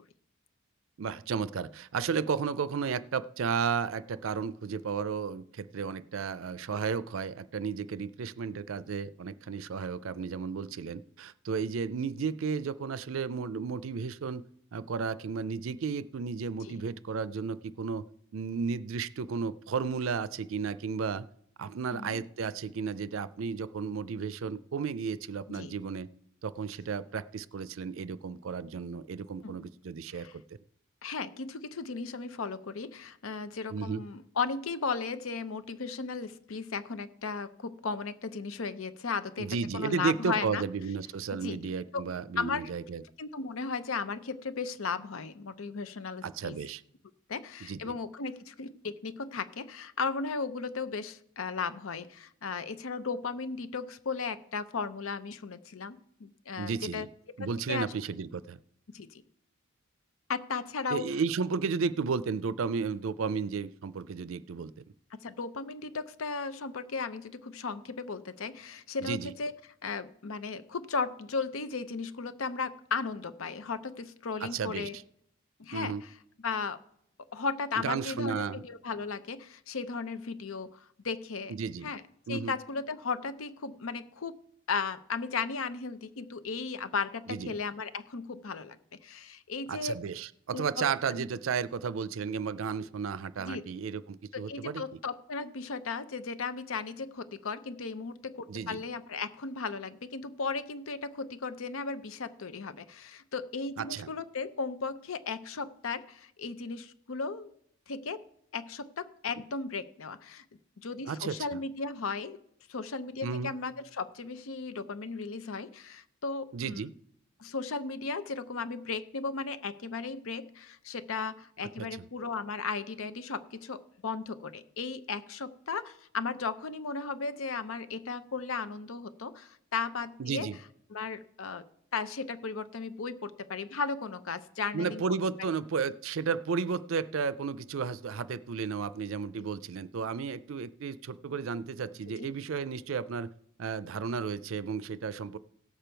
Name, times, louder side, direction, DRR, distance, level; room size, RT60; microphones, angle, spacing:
voice 1, 1.0-14.4 14.7-18.1 18.3-21.3 21.6-26.1 26.4-30.3 33.7-34.0 39.4-43.0 46.2-46.8 47.6-48.0 56.6-57.1 57.4-58.6 60.9-64.7 69.0-69.3 74.4-74.9 75.7-76.0 77.8-78.6 81.5-81.9 82.3-82.5 87.3-87.6 89.7-94.8 98.5-98.8 103.8-104.1 111.1-111.6 113.2-113.5 116.5-116.9 121.8-122.0 130.2-130.6 134.7-143.3 143.6-145.4, right 5 dB, 70° right, 16 dB, 0.4 m, -33 dB
voice 2, 31.0-39.5 39.7-40.6 41.4-41.6 41.9-42.0 42.4-42.7 43.2-46.6 47.3-57.1 57.7-57.9 58.9-59.2 60.3-61.1 65.1-69.5 69.8-75.0 75.6-76.1 76.4-76.8 77.3-80.8 81.0-81.5 81.8-82.0 82.3-84.3 84.7-88.8 89.0-89.9 90.5-90.8 91.1-91.2 93.4-93.6 94.3-107.5 107.9-108.2 108.5-110.4 110.8-112.4 112.7-116.9 117.4-130.5 130.9-131.6 131.9-135.0 142.2-142.3, left 4 dB, 80° left, 12 dB, 0.7 m, -36 dB
17.0 x 6.9 x 4.5 m, 0.72 s
head